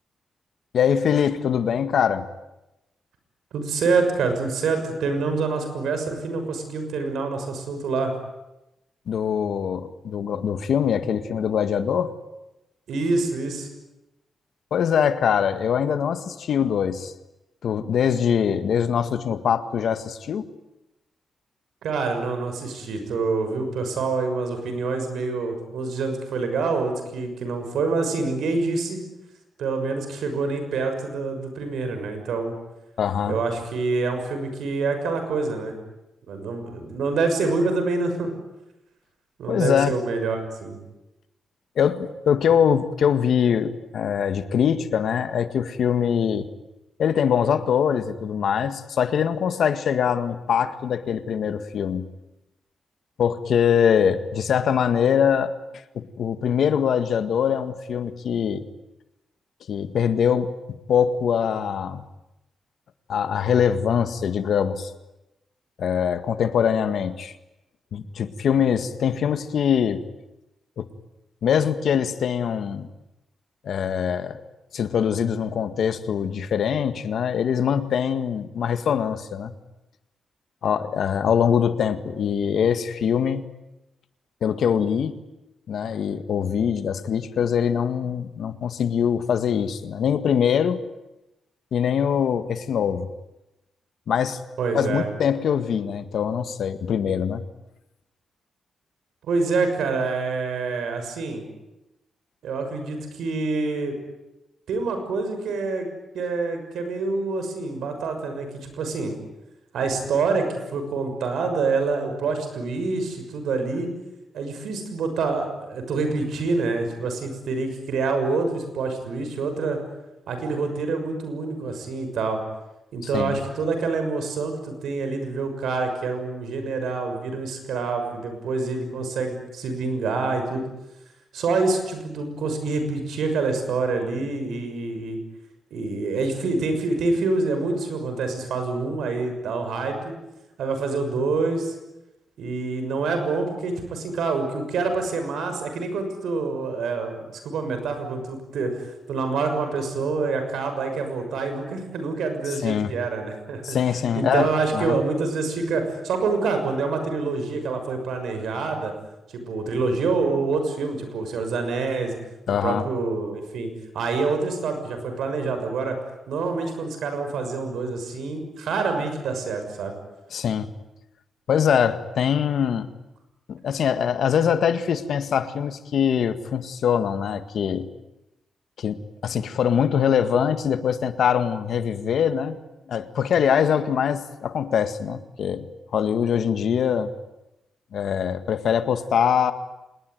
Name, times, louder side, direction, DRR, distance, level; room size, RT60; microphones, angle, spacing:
voice 1, 0.7-2.3 9.1-12.2 14.7-17.1 17.6-20.5 33.0-33.4 39.5-39.9 41.8-46.5 47.0-52.1 53.2-55.5 55.9-58.6 59.7-62.0 63.1-64.9 65.8-67.3 67.9-70.0 70.8-70.9 71.4-72.9 73.6-74.4 74.7-79.5 80.6-83.5 84.4-85.2 85.7-90.8 91.7-93.1 94.1-94.4 94.7-97.4 123.1-123.4 152.5-152.9 153.6-155.0 162.5-162.9 170.3-170.7 171.5-172.9 173.5-177.9 178.8-182.6 182.9-187.1 187.9-189.5, left 8 dB, 70° left, 10 dB, 1.8 m, -23 dB
voice 2, 3.5-8.1 12.9-13.7 21.8-29.0 29.6-32.5 33.3-35.7 36.3-38.3 39.4-40.8 94.6-95.1 99.2-101.4 102.4-103.9 104.7-105.9 106.1-109.1 109.7-113.9 114.3-119.8 120.3-122.4 122.9-130.7 131.3-135.2 135.7-140.1 140.6-141.7 142.4-153.8 154.1-158.9 159.3-162.2 162.6-163.7 163.9-166.0 166.3-169.9, right 4 dB, 85° right, 7 dB, 6.5 m, -26 dB
26.0 x 20.5 x 9.5 m, 0.95 s
wide cardioid pair, 135°, 0 cm